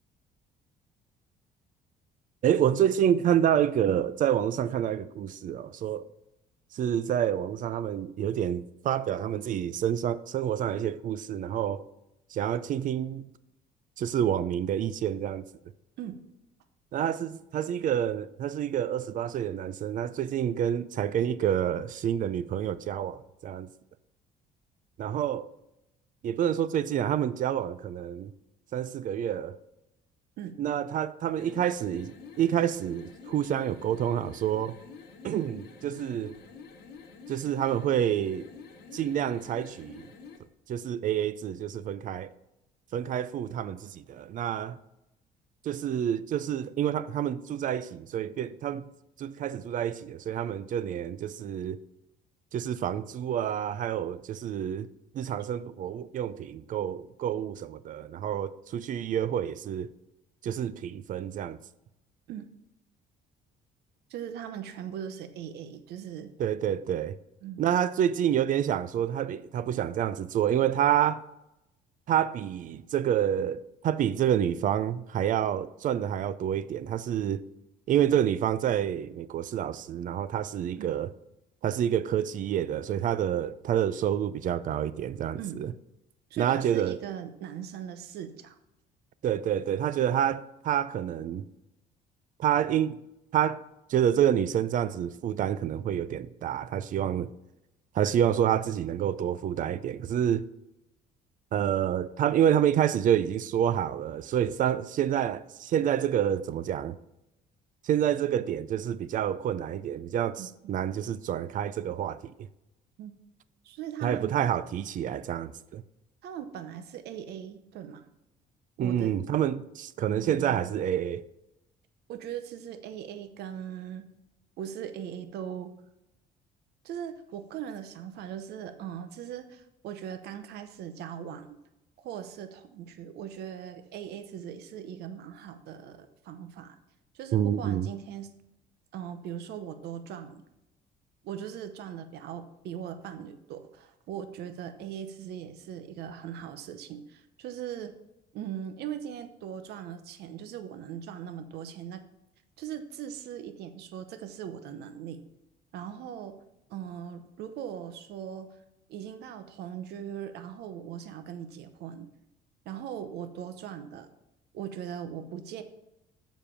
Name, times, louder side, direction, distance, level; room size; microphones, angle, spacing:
voice 1, 2.4-6.1 6.7-11.8 12.3-13.3 14.0-15.4 16.9-23.7 25.0-25.5 26.2-28.3 28.7-29.6 30.6-34.7 35.2-36.4 37.3-38.5 38.9-40.0 40.7-42.3 42.9-44.8 45.6-48.9 49.2-51.8 52.5-54.9 55.1-59.9 60.4-61.6 66.4-67.2 67.6-71.2 72.1-77.4 77.9-81.1 81.6-85.7 86.4-87.0 89.2-91.5 92.4-93.0 93.3-93.6 93.9-97.3 97.9-100.5 101.5-106.9 107.8-112.3 114.0-115.8 118.8-121.2 137.3-137.9, right 10 dB, 50° right, 0.4 m, -28 dB
sound 1, 31.3-40.5, left 5 dB, 70° left, 1.2 m, -48 dB
voice 2, 64.1-66.3 67.4-67.7 80.8-80.9 85.4-85.6 86.3-88.6 110.4-110.8 113.0-113.2 113.6-114.3 116.2-118.1 118.8-119.2 120.1-120.7 122.1-124.1 124.6-125.7 126.8-131.6 132.0-136.8 137.1-138.3 138.9-140.4 141.2-147.9 148.3-152.0 152.6-155.2 155.7-156.4 156.7-158.5 158.9-162.1 162.6-164.1 164.5-165.6, right 9 dB, 75° right, 0.8 m, -39 dB
7.2 x 5.1 x 5.6 m
cardioid pair, 110°, 17 cm